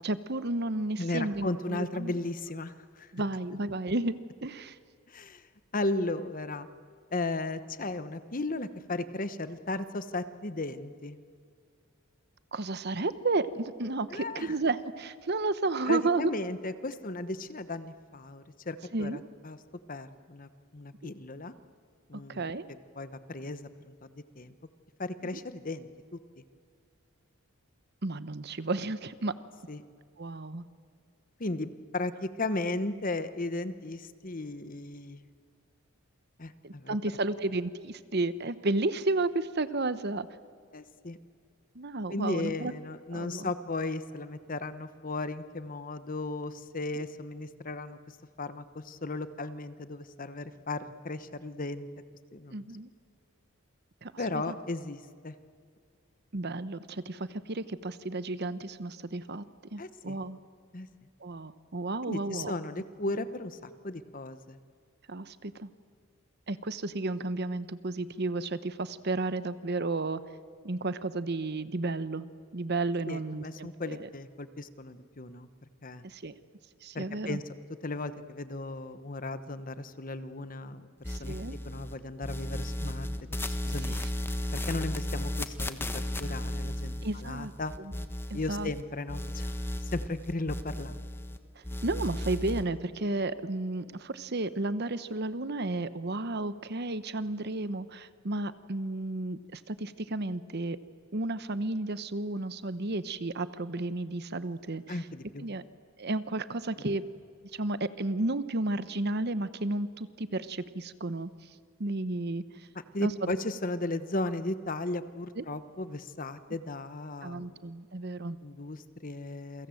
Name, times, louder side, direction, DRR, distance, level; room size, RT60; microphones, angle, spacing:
voice 1, 0.0-2.2 3.1-4.2 4.4-4.8 12.5-16.3 18.9-19.2 21.0-21.1 22.3-22.7 28.0-29.3 30.2-30.6 36.6-40.3 41.7-42.7 43.1-43.5 52.5-52.9 54.0-54.5 56.3-59.4 59.7-60.4 61.2-62.6 65.1-65.7 66.5-70.2 70.6-72.3 72.5-74.1 76.0-76.3 76.8-77.4 81.1-81.6 83.9-84.1 87.0-87.5 87.8-87.9 88.3-88.7 91.8-100.8 101.1-105.0 105.4-105.6 106.0-107.0 107.5-111.3 111.8-112.4 113.0-113.3 115.4-115.5 117.2-118.4, right 2 dB, 50° right, 14 dB, 0.9 m, -32 dB
voice 2, 1.0-3.1 5.1-5.4 5.7-6.7 7.1-11.2 14.1-14.5 15.9-19.6 19.9-21.5 22.1-22.5 23.0-24.5 25.0-26.2 29.7-29.8 31.4-35.3 36.4-37.0 40.7-41.2 42.1-48.0 48.4-51.9 52.3-52.6 54.2-55.3 59.8-60.2 60.7-60.9 62.1-64.6 73.1-75.5 75.8-76.0 76.9-77.4 77.8-84.0 84.5-87.7 88.3-89.5 89.9-91.1 104.9-105.5 112.9-117.5 118.4-119.7, left 2 dB, 40° left, 12 dB, 1.0 m, -36 dB
sound 1, 81.0-81.9 82.2-88.8 89.1-91.4 91.6-92.6, left 1 dB, 10° left, 1.1 m, -35 dB
28.5 x 24.0 x 7.8 m, 2.2 s
head